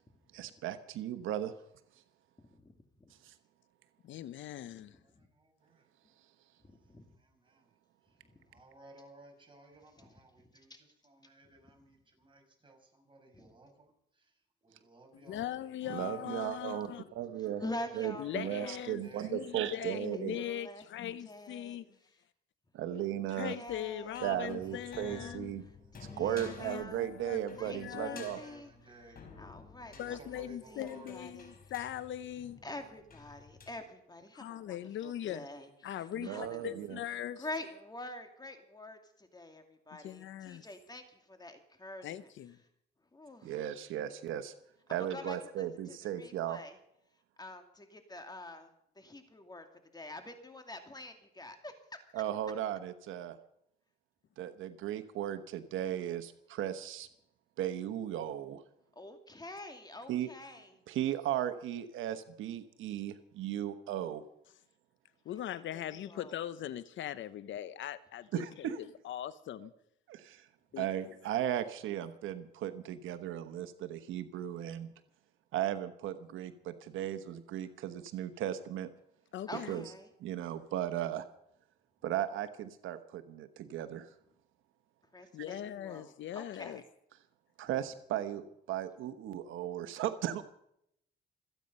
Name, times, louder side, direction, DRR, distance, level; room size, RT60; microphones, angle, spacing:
voice 1, 0.3-1.5 3.2-3.3 15.9-17.6 17.9-20.4 22.8-23.6 24.2-25.7 26.2-28.4 36.1-37.0 43.4-44.5 44.9-46.6 52.1-53.4 54.4-57.1 57.6-58.6 60.1-60.3 60.9-64.2 68.3-68.8 70.1-70.5 70.8-74.9 75.5-78.9 79.7-79.8 80.2-81.2 82.0-84.1 87.6-90.4, right 11 dB, 85° right, 10 dB, 1.1 m, -36 dB
voice 2, 2.4-3.1 4.9-5.3 6.6-7.0 8.3-8.4 10.0-10.1 10.7-10.8 11.6-11.7 13.3-13.6 15.3-15.5 17.6-18.8 19.9-20.8 21.2-21.8 23.5-24.2 24.6-25.4 25.9-27.0 27.6-30.4 30.7-31.6 32.6-34.8 35.0-36.8 37.4-42.3 43.1-43.5 45.1-46.8 47.4-48.7 49.0-49.7 49.9-51.7 52.1-52.2 59.0-60.7 65.3-65.4 65.7-66.3 79.5-80.1 85.1-86.8, left 1 dB, 20° left, 6 dB, 2.5 m, -47 dB
voice 3, 4.0-4.9 15.1-17.0 18.2-19.0 19.3-21.8 23.3-25.5 26.6-28.3 30.0-32.6 34.3-35.5 35.8-37.4 40.0-40.6 42.0-42.6 65.3-68.7 69.0-69.7 70.7-70.9 79.3-79.7 85.3-86.8, left 11 dB, 70° left, 16 dB, 0.8 m, -40 dB
voice 4, 8.5-10.7 11.0-13.7 14.6-15.5 15.8-16.3 18.5-18.6 19.0-19.3 28.0-28.1 28.4-29.2 29.9-31.1, right 2 dB, 25° right, 2 dB, 5.8 m, -57 dB
sound 1, 23.7-33.8, left 5 dB, 50° left, 4.6 m, -53 dB
27.0 x 9.2 x 5.4 m, 0.75 s
cardioid pair, 90°, 20 cm